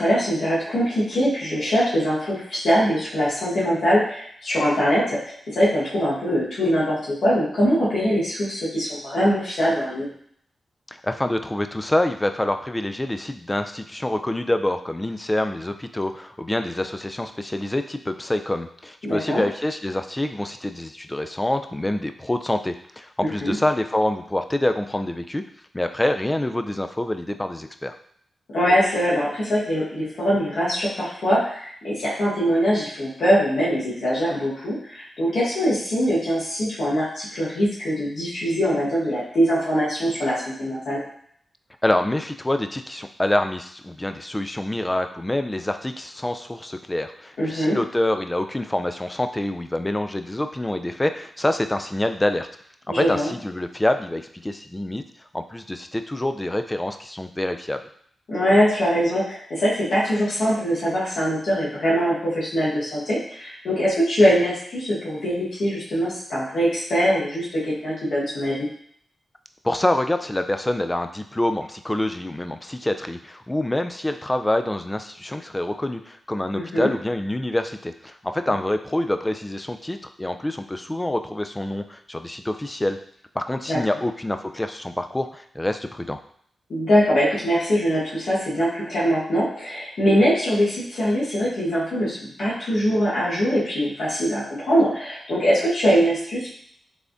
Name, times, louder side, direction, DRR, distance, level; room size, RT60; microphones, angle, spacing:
voice 1, 0.0-10.1 19.0-19.4 23.4-23.6 28.5-41.0 47.4-47.8 52.9-53.3 58.3-68.7 76.5-76.9 83.7-83.8 86.7-96.5, equal, 75° left, -8 dB, 1.3 m, -22 dB
voice 2, 10.9-25.4 25.7-27.9 41.8-52.5 52.9-55.0 55.3-57.8 69.6-83.0 83.3-86.2, left 1 dB, 20° left, 7 dB, 0.4 m, -26 dB
3.4 x 3.4 x 2.6 m, 0.63 s
cardioid pair, 45°, 0 cm